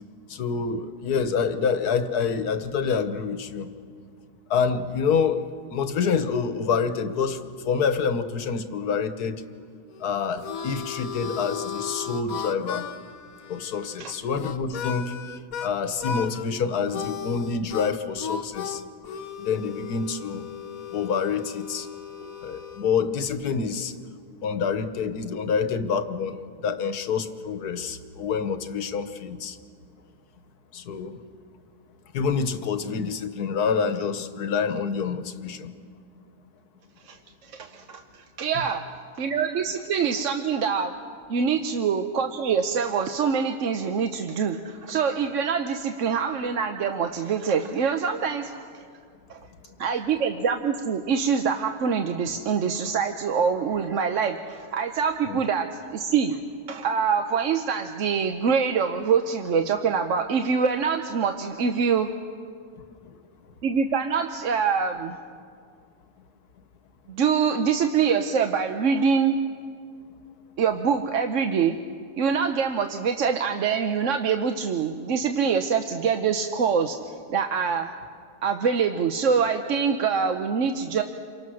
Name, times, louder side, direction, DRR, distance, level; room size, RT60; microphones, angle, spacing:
voice 1, 0.3-3.7 4.5-9.4 10.0-12.9 13.5-15.1 15.6-18.8 19.4-20.4 20.9-21.9 22.4-23.9 24.4-26.4 26.6-29.6 30.7-31.2 32.1-35.7 38.5-38.7 55.3-55.4 63.0-63.2, left 6 dB, 85° left, 10 dB, 1.6 m, -27 dB
Harmonica, 9.9-15.7 16.0-16.5 16.9-22.9, left 7 dB, 70° left, 1.3 m, -35 dB
voice 2, 37.0-38.8 39.2-40.9 41.3-48.7 49.3-49.5 49.8-56.4 56.7-62.1 63.6-65.2 67.1-69.4 70.6-71.8 72.2-77.0 77.3-77.9 78.4-81.0, right 6 dB, 60° right, 6 dB, 1.1 m, -25 dB
28.5 x 23.5 x 6.3 m, 2.2 s
omnidirectional pair, 1.6 m